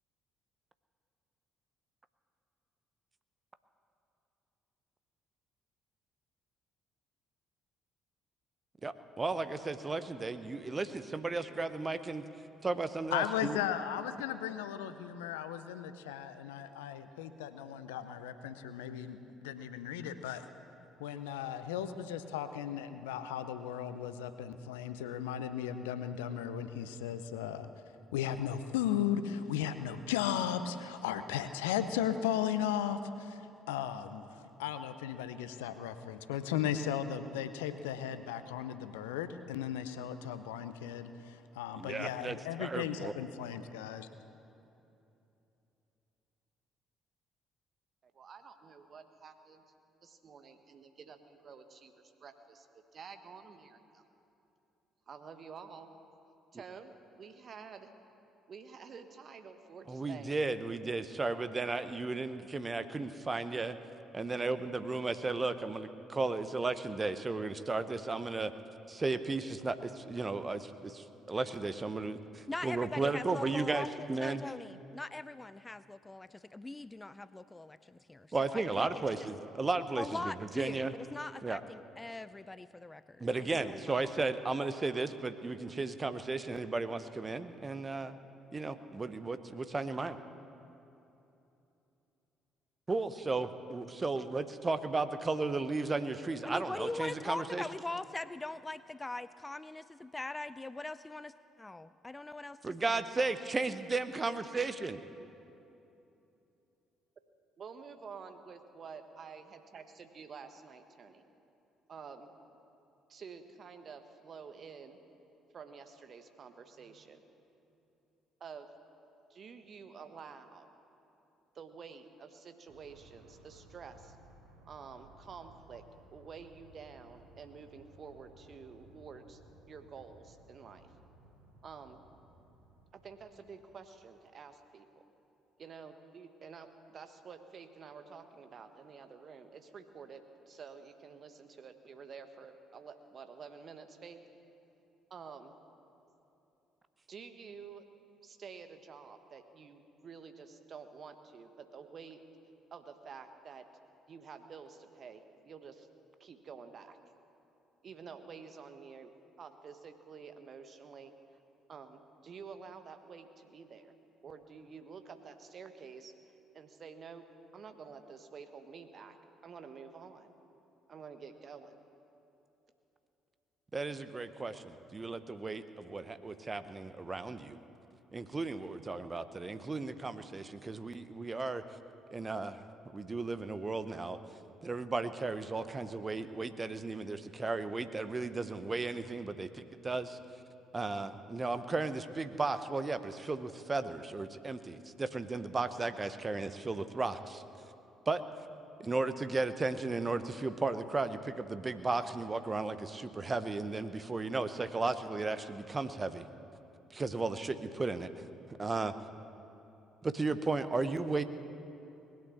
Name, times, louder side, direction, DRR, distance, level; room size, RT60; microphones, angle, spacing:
voice 1, 8.8-12.2 12.6-13.6 41.8-43.1 59.9-63.8 64.1-68.5 68.9-74.4 78.3-80.9 81.4-81.6 83.2-88.2 88.5-90.2 92.9-97.6 102.6-105.0 173.7-177.6 178.1-181.6 182.1-182.6 182.9-184.2 184.6-190.2 190.7-197.4 198.1-198.2 198.8-206.2 206.9-208.2 208.6-208.9 210.0-211.2, right 3 dB, 30° right, 11 dB, 0.9 m, -35 dB
voice 2, 13.1-20.4 21.0-27.7 28.1-33.4 33.7-34.3 34.6-44.1, left 10 dB, 75° left, 11 dB, 0.6 m, -36 dB
voice 3, 48.0-49.6 50.0-54.0 55.1-55.9 56.5-57.9 58.5-60.4 104.6-104.7 105.1-105.3 107.6-111.2 111.9-112.3 113.1-115.0 115.5-117.2 118.4-118.7 119.3-120.7 121.5-124.2 124.7-125.8 126.1-129.4 129.7-130.9 131.6-132.0 132.9-135.0 135.6-144.2 145.1-145.5 147.1-147.8 148.2-152.2 152.7-153.7 154.1-155.9 156.2-157.0 157.8-161.1 161.7-163.9 164.2-166.1 166.5-167.2 167.5-169.2 169.4-170.3 170.9-171.8, right 6 dB, 45° right, 8 dB, 1.2 m, -50 dB
voice 4, 72.5-79.3 80.0-83.3 83.6-84.0 93.4-93.5 96.4-102.6 102.8-103.0, left 2 dB, 20° left, 15 dB, 0.4 m, -42 dB
sound 1, 122.7-134.3, right 1 dB, 80° right, 1.6 m, -60 dB
20.0 x 9.2 x 7.1 m, 2.9 s
figure-of-eight pair, 50°, 0 cm